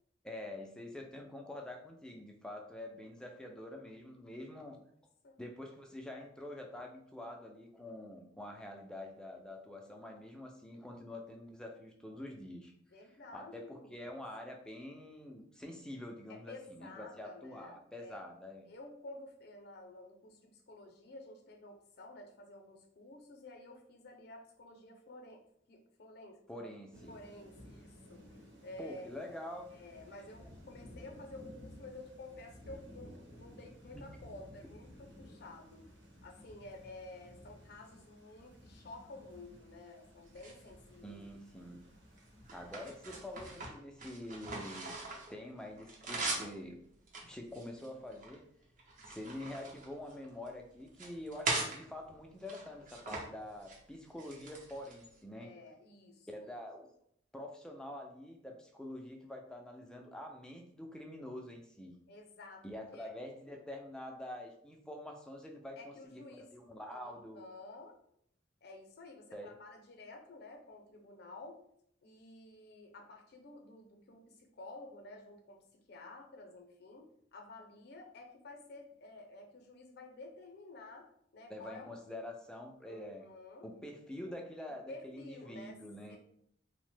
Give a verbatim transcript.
É, isso aí eu tenho que concordar contigo. De fato, é bem desafiadora mesmo, mesmo Nossa. depois que você já entrou, já está habituado ali com, com a realidade da, da atuação, mas mesmo assim continua tendo desafios todos os dias. Verdade, Até porque é uma Lucas. área bem sensível, É digamos assim, né, para se pesada, atuar, né? É, pesada. É. eu, quando eh, na- no curso de psicologia, a gente teve a opção, né, de fazer alguns cursos, e aí eu fiz ali a psicologia floren, fi- florense, flor- Forense. forense, isso. Pô, que É, legal. é, mas eu comecei a fazer o curso, mas eu te confesso que eu não, não dei muita conta, é muito puxado. Assim, é- é, são casos muito que chocam muito, né? São bem sensíveis. Sim, sim. Agora que você falou desse, desse tema aí, desse curso que você começou a fazer, você me reativou uma memória aqui que eu acho de fato muito interessante, essa parte da psicologia forense, né? É, Que é isso. da, o profissional ali da psicologia que vai estar analisando a mente do criminoso em si. Exato, E porque através de determinadas informações ele vai é que o conseguir fazer juiz. um laudo. Aham. É isso aí, você É, trabalha direto, né, com o tribunal e a partir do, do, do que o psicólogo, né, junto com psiquiatras, enfim, avalia, é que vai ser, é, é que o juiz vai determinar, né, qual levar em é o, consideração é, o uhum, perfil daquele, o daquele perfil, né, indivíduo, né? se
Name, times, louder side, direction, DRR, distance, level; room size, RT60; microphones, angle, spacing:
voice 1, 0.2-4.8 5.4-12.7 13.3-18.7 26.5-27.2 28.8-29.7 30.4-30.5 33.9-34.0 41.0-41.9 42.5-44.9 45.3-46.8 47.2-48.4 49.0-55.5 56.3-56.9 57.3-61.9 62.6-67.4 69.3-69.5 81.5-83.3 83.6-86.2, left 1 dB, 5° left, 2 dB, 0.3 m, -46 dB
voice 2, 4.5-4.8 5.2-5.4 12.9-14.2 16.3-18.2 18.7-25.4 25.7-26.7 27.1-29.1 29.7-35.9 36.2-41.2 41.5-41.7 55.4-56.5 62.1-63.1 65.8-66.5 66.9-68.0 68.6-71.6 72.0-75.6 75.9-81.1 81.3-81.9 82.8-83.7 84.9-85.8 86.1-86.2, left 2 dB, 60° left, 3 dB, 0.5 m, -52 dB
Thunder / Rain, 26.9-43.7, equal, 75° right, 1.0 m, -56 dB
sound 1, 40.3-41.2 41.8-45.4 45.6-46.6 47.1-48.4 48.8-50.5 50.9-51.8 52.4-53.3 53.5-53.8 54.2-55.1, right 3 dB, 45° right, 0.5 m, -41 dB
2.8 x 2.1 x 3.1 m, 0.70 s
head